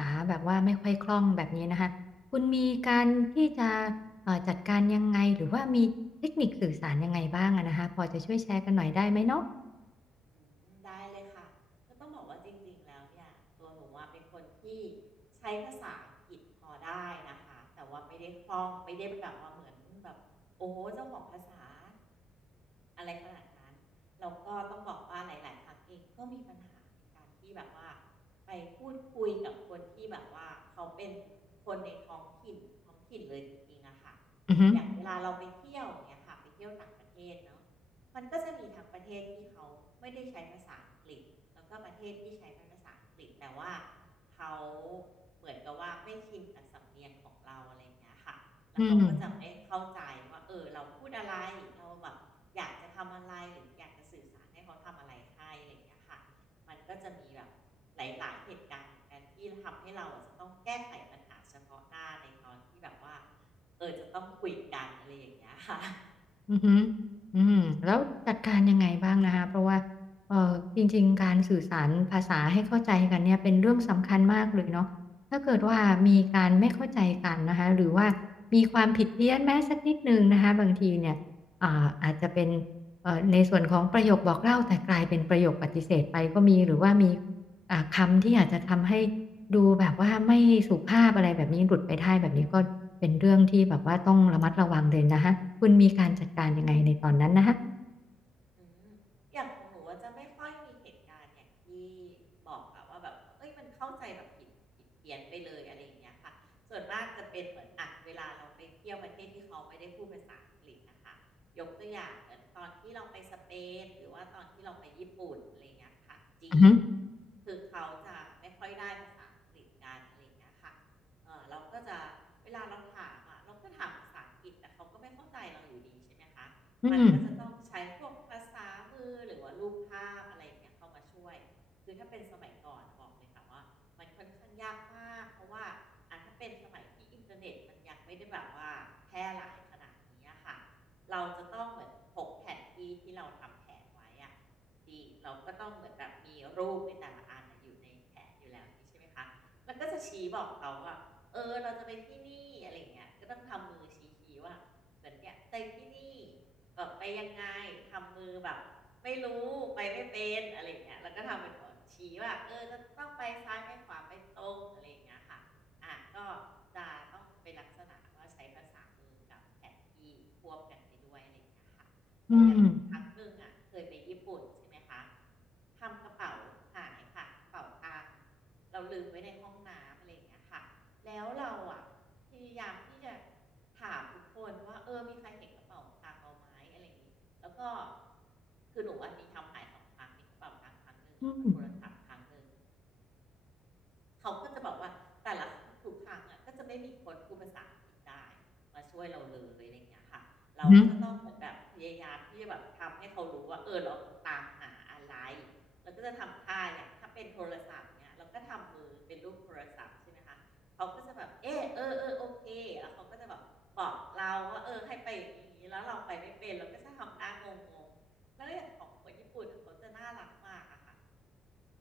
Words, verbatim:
าแบบว่าไม่ค่อยคล่องแบบนี้นะคะคุณมีการที่จะเอ่อจัดการยังไงหรือว่ามีเทคนิคสื่อสารยังไงบ้างอะนะคะพอจะช่วยแชร์กันหน่อยได้ไหมเนาะอืมได้เลยค่ะก็ต้องบอกว่าจริงๆแล้วเนี่ยตัวหนูอะเป็นคนที่ใช้ภาษาอังกฤษพอได้นะคะแต่ว่าไม่ได้คล่องไม่ได้แบบว่าเหมือนแบบโอ้โฮเจ้าของภาษาอะไรขนาดนั้นแล้วก็ต้องบอกว่าหลายๆครั้งเองก็มีปัญหาในการที่แบบว่าไปพูดคุยกับคนที่แบบว่าเขาเป็นคนในท้องถิ่นท้องถิ่นเลยจริงๆอะค่ะอือฮึอย่างเวลาเราไปเที่ยวอย่างเงี้ยค่ะไปเที่ยวต่างประเทศเนาะ มันก็จะมีทั้งประเทศที่เขาไม่ได้ใช้ภาษาอังกฤษแล้วก็ประเทศที่ใช้เป็นภาษาอังกฤษแต่ว่าเขาเหมือนกับว่าไม่ชินกับสำเนียงของเราอะไรอย่างเงี้ยค่ะแล้วอืมเขาก็จะไม่เข้าใจว่าเออเราพูดอะไรเราแบบอยากจะทำอะไรหรืออยากจะสื่อสารให้เขาทำอะไรให้อะไรอย่างเงี้ยค่ะมันก็จะมีแบบหลายๆเหตุการณ์เหมือนกันที่ทำให้เราอะจะต้องแก้ไขปัญหาเฉพาะหน้าในตอนที่แบบว่าเออจะต้องคุยกันอะไรอย่างเงี้ยค่ะ อือฮึอืมแล้วจัดการยังไงบ้างนะคะเพราะว่าเอ่อจริงๆการสื่อสารภาษาให้เข้าใจกันเนี่ยเป็นเรื่องสำคัญมากเลยเนาะถ้าเกิดว่ามีการไม่เข้าใจกันนะคะหรือว่ามีความผิดเพี้ยนแม้สักนิดหนึ่งนะคะบางทีเนี่ยอ่าอาจจะเป็นเอ่อในส่วนของประโยคบอกเล่าแต่กลายเป็นประโยคปฏิเสธไปก็มีหรือว่ามีอ่าคำที่อาจจะทำให้ดูแบบว่าไม่สุภาพอะไรแบบนี้หลุดไปได้แบบนี้ก็เป็นเรื่องที่แบบว่าต้องระมัดระวังเลยนะคะคุณมีการจัดการยังไงในตอนนั้นนะคะอืมอย่างของหนูอะจะไม่ค่อยมีเหตุการณ์อย่างที่บอกค่ะว่าแบบเฮ้ยมันเข้าใจแบบผิดผิดเพี้ยนไปเลยอะไรอย่างเงี้ยค่ะส่วนมากจะเป็นเหมือนอะเวลาเราไปเที่ยวประเทศที่เขาไม่ได้พูดภาษาอังกฤษน่ะค่ะยกตัวอย่างเหมือนตอนที่เราไปสเปนหรือว่าตอนที่เราไปญี่ปุ่นอะไรอย่างเงี้ยค่ะจีอือฮึนคือเขาจะไม่ค่อยได้ภาษาอังกฤษกันอะไรอย่างเงี้ยค่ะเอ่อเราก็จะเวลาเราถามอะเราก็ถามภาษาอังกฤษแต่เขาก็ไม่เข้าใจเราอยู่ดีใช่ไหมคะ อืมันก็จะมต้องใช้พวกภาษามือหรือว่ารูปภาพอะไรอย่างเงี้ยเข้ามาช่วย คือถ้าเป็นสมัยก่อนบอกเลยค่ะว่ามันค่อนข้างยากมากเพราะว่าอ่าถ้าเป็นสมัยที่อินเทอร์เน็ตมันยังไม่ได้แบบว่าแพร่หลายขนาดนี้อะค่ะเราจะต้องเหมือนพกแผนที่ที่เราทำแผนไว้อะดีเราก็ต้องเหมือนแบบมีรูปในแต่ละอันน่ะอยู่ในแผนอยู่แล้วอย่างงี้ใช่ไหมคะมันก็จะชี้บอกเขาว่าเออเราจะไปที่นี่อะไรอย่างเงี้ยก็ต้องทำมือชี้ๆว่าเหมือนเนี่ยไปที่นี่ แบบไปยังไงทำมือแบบไม่รู้ไปไม่เป็นอะไรอย่างเงี้ยแล้วก็ทำเป็นแบบชี้ว่าเออจะต้องไปซ้ายไปขวาไปตรงอะไรอย่างเงี้ยค่ะอาก็จะต้องเป็นลักษณะว่าใช้ภาษามือกับแผนที่ควบกันไปด้วยอะไรอย่างเงี้ยค่ะอือย่างมครั้งหนึ่งอะเคยไปญี่ปุ่นใช่ไหมคะทำกระเป๋าหายค่ะกระเป๋าตังค์เราลืมไว้ในห้องน้ำอะไรอย่างเงี้ยค่ะแล้วเราอะพยายามที่จะถามทุกคนว่าเออมีใครเห็นกระเป๋าตังค์เราไหมอะไรอย่างงี้ แล้วก็คือหนูอะมีทำหายสองครั้งมีกระเป๋าตังค์ครั้งหนึ่งอืแล้วก็โทรมศัพท์ครั้งหนึ่งเขาก็จะบอกว่าแต่ละทุกครั้งอะก็จะไม่มีคนพูดภาษาอังกฤษได้มาช่วยเราเลยอะไรอย่างเงี้ยค่ะเราอือฮึก็จะต้องเหมือนแบบพยายามที่จะแบบทำให้เขารู้ว่าเออเราตามหาอะไรเราก็จะทำท่าอย่างถ้าเป็นโทรศัพท์เนี่ยเราก็ทำมือเป็นรูปโทรศัพท์ใช่ไหมคะเขาก็จะแบบเออเออเออโอเคแล้วเขาก็จะแบบบอกเราว่าเออให้ไปอย่างงี้แล้วเราไปไม่เป็นเราก็จะทำหน้างงๆ แล้วอย่างของคนญี่ปุ่นอะเขาจะน่ารักมากอะค่ะ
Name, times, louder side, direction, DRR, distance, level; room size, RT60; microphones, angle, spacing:
voice 1, 0.0-1.9 2.3-3.9 4.3-4.4 4.7-5.9 6.4-9.4 34.5-34.8 48.8-49.2 66.5-66.9 67.3-69.8 70.3-74.8 75.3-78.1 78.5-81.2 81.6-82.6 83.0-87.2 87.7-89.1 89.5-92.7 93.0-95.4 95.6-97.6 116.5-116.8 126.8-127.2 172.3-172.8 191.2-191.6 200.6-200.9, left 4 dB, 35° left, 12 dB, 0.4 m, -24 dB
voice 2, 10.3-11.5 12.0-14.9 15.4-20.1 20.6-21.9 23.0-23.8 24.2-26.8 27.1-28.0 28.5-34.2 34.7-37.6 38.1-41.2 41.7-43.8 44.3-45.0 45.4-47.1 47.4-48.4 48.7-52.1 52.5-56.2 56.7-57.5 58.0-61.4 61.7-63.2 63.8-65.9 98.6-99.0 99.3-104.2 105.0-106.3 106.7-111.2 111.5-116.7 117.5-120.7 121.2-122.1 122.4-124.5 124.9-126.5 126.9-127.0 127.4-130.6 130.8-131.4 131.9-133.6 134.0-135.7 136.1-139.9 140.2-140.6 141.1-141.9 142.1-144.3 144.9-149.3 149.7-151.0 151.3-154.6 155.0-156.3 156.8-158.6 159.0-165.4 165.8-166.4 166.7-171.4 172.3-172.6 172.9-175.1 175.8-177.3 177.5-178.2 178.7-180.6 181.0-181.8 182.3-183.2 183.7-184.1 184.3-187.1 187.6-187.9 188.7-189.7 190.0-190.1 190.4-192.5 194.2-194.9 195.2-195.5 195.8-197.7 198.1-198.4 198.7-200.2 200.5-205.5 205.8-210.4 210.8-213.4 213.7-217.9 218.4-221.1, right 3 dB, 75° right, 0 dB, 1.2 m, -46 dB
8.5 x 6.1 x 2.9 m, 1.1 s
cardioid pair, 90°, 0 cm